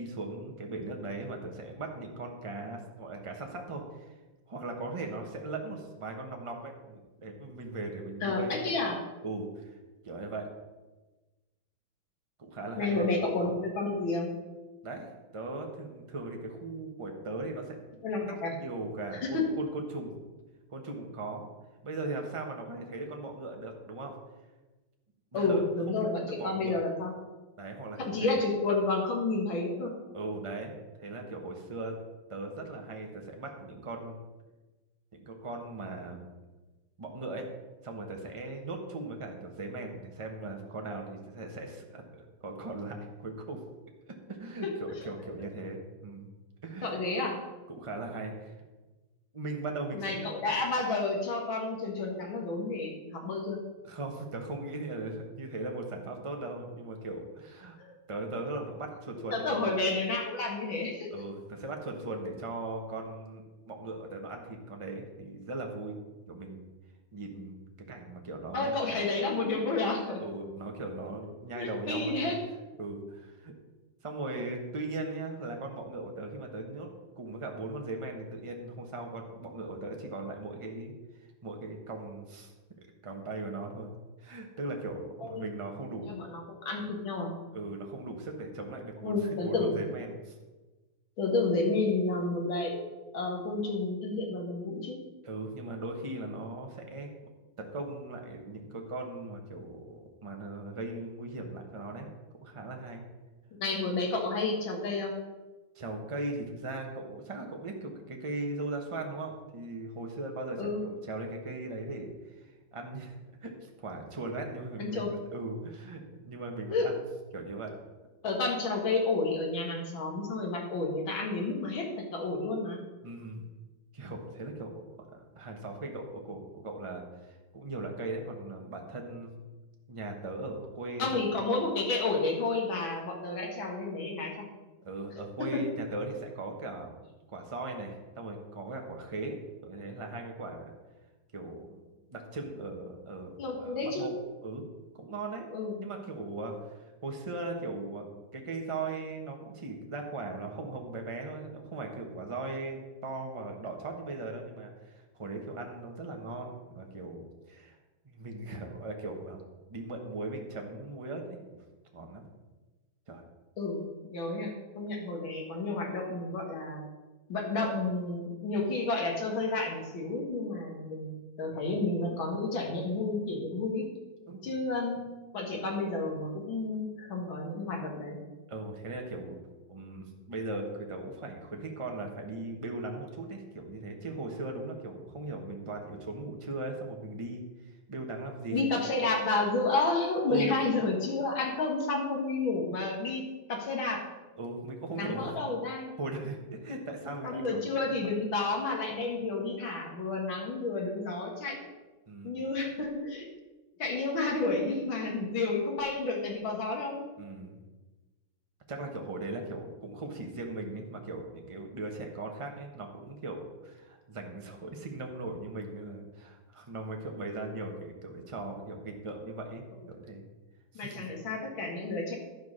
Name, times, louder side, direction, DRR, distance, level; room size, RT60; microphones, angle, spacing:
voice 1, 0.0-4.0 4.5-8.5 9.2-9.8 10.0-10.5 12.4-13.1 14.8-17.8 18.5-20.2 20.7-21.5 21.8-24.1 25.3-25.6 26.3-26.8 27.6-28.3 30.1-32.0 32.3-34.2 35.2-36.3 37.0-37.5 37.8-43.6 44.1-46.3 46.6-46.8 47.7-48.6 49.3-50.3 53.8-57.8 58.1-59.5 61.1-66.0 66.3-66.7 67.1-67.6 67.9-68.7 70.2-72.4 72.8-73.5 74.0-76.9 77.2-80.9 81.4-82.5 83.0-83.9 84.2-86.2 87.5-89.1 89.4-90.3 95.2-97.1 97.6-102.1 102.4-103.0 105.7-113.2 113.4-117.0 117.3-117.7 123.0-123.4 123.9-129.4 129.9-131.2 134.8-136.9 137.3-139.4 139.6-140.8 141.3-141.8 142.1-143.3 143.6-144.2 144.4-144.7 144.9-145.5 145.7-148.0 148.3-157.8 158.0-159.4 159.7-161.4 161.9-162.3 163.1-163.2 174.3-174.6 178.5-179.4 179.7-187.4 187.9-188.6 190.3-190.6 194.3-195.6 196.0-197.6 202.1-202.4 207.2-207.6 208.7-220.2 220.7-220.9, right 2 dB, 20° right, 2 dB, 0.9 m, -39 dB
voice 2, 8.2-9.0 12.8-14.3 18.0-18.6 19.1-19.5 25.3-27.1 28.0-29.9 44.6-44.7 46.8-47.4 49.9-53.6 57.8-57.9 59.3-61.1 68.5-70.2 71.6-72.4 85.2-85.4 86.0-87.3 89.0-89.8 91.2-92.8 93.1-95.0 103.6-105.1 110.6-110.8 114.8-115.1 116.7-116.9 118.2-122.8 131.0-134.4 143.4-144.1 145.5-145.8 163.6-163.8 164.1-166.8 167.3-171.1 171.4-173.9 174.4-175.0 175.3-178.2 188.5-194.0 194.9-195.9 197.2-201.6 202.2-203.3 203.8-207.0 220.7-222.2, left 3 dB, 75° left, 1 dB, 2.5 m, -31 dB
12.0 x 4.7 x 6.5 m, 1.2 s
omnidirectional pair, 2.2 m